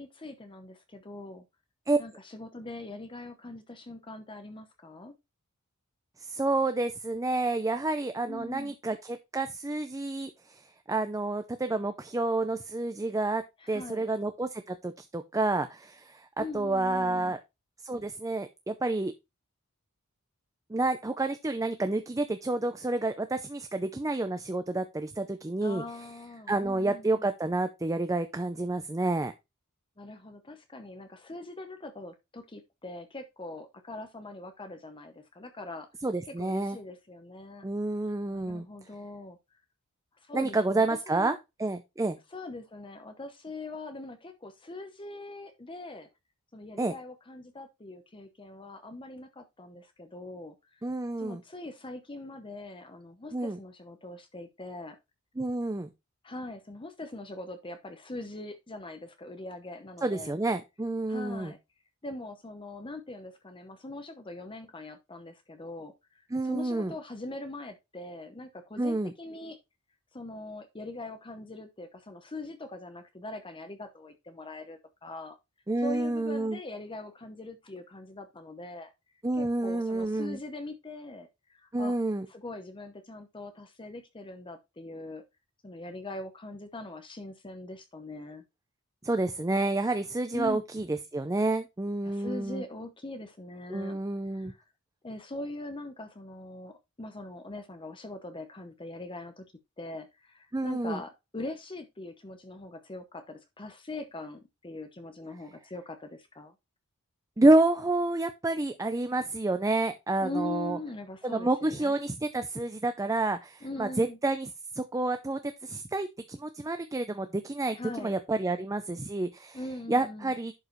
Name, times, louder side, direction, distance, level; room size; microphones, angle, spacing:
voice 1, 0.0-1.4 2.0-5.1 8.3-8.7 13.6-14.1 16.4-17.4 25.6-27.3 30.0-35.9 36.3-37.7 38.3-39.4 40.2-41.4 42.3-46.1 46.5-50.8 51.2-55.0 56.2-60.3 61.1-61.6 62.0-69.6 70.1-75.4 75.8-78.9 79.4-81.9 82.3-85.2 85.6-88.4 90.3-90.6 92.0-94.0 94.3-94.6 95.0-99.4 99.8-106.5 110.2-111.9 113.6-114.2 117.7-118.1 119.5-120.4, left 2 dB, 25° left, 0.8 m, -42 dB
voice 2, 6.2-10.6 10.9-13.4 13.7-17.4 17.8-19.1 20.7-25.8 26.5-29.3 36.0-36.8 37.6-38.7 40.3-42.2 46.8-46.9 50.8-51.4 53.3-53.6 55.4-55.9 60.0-61.5 66.3-66.9 68.8-69.1 75.7-76.6 79.2-80.4 81.7-82.3 89.0-92.6 93.7-94.5 100.5-101.0 107.4-110.8 111.2-114.5 114.8-119.6 119.9-120.5, right 2 dB, 15° right, 0.5 m, -29 dB
11.0 x 4.8 x 3.1 m
head